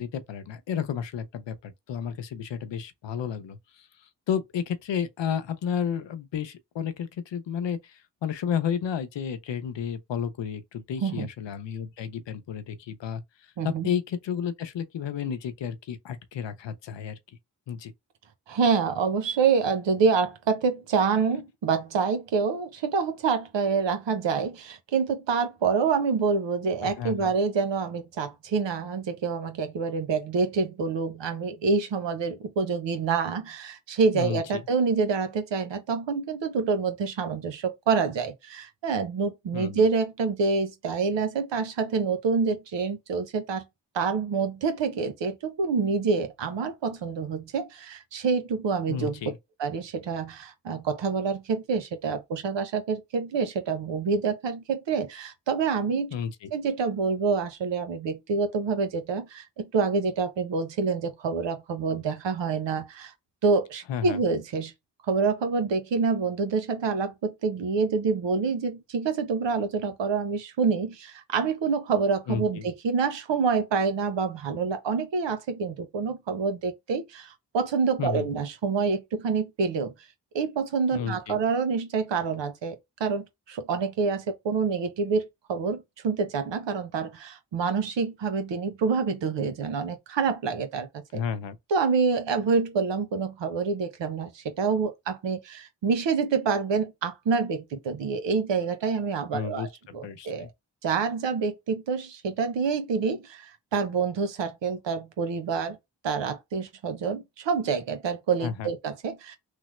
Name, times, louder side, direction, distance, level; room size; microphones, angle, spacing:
voice 1, 0.0-17.2 17.7-17.9 26.8-27.3 34.1-34.6 39.5-39.8 48.9-49.4 56.1-56.5 63.9-64.2 72.3-72.7 78.0-78.3 80.9-81.4 91.1-91.6 99.3-99.7 100.0-100.5 108.4-108.7, left 8 dB, 85° left, 0.7 m, -32 dB
voice 2, 13.6-13.9 18.5-43.6 43.9-49.2 49.6-56.1 56.5-63.1 63.4-64.7 65.1-79.9 80.3-91.2 91.7-100.5 100.8-105.8 106.0-109.4, right 5 dB, 85° right, 0.8 m, -27 dB
3.3 x 2.0 x 3.0 m
cardioid pair, 40°, 43 cm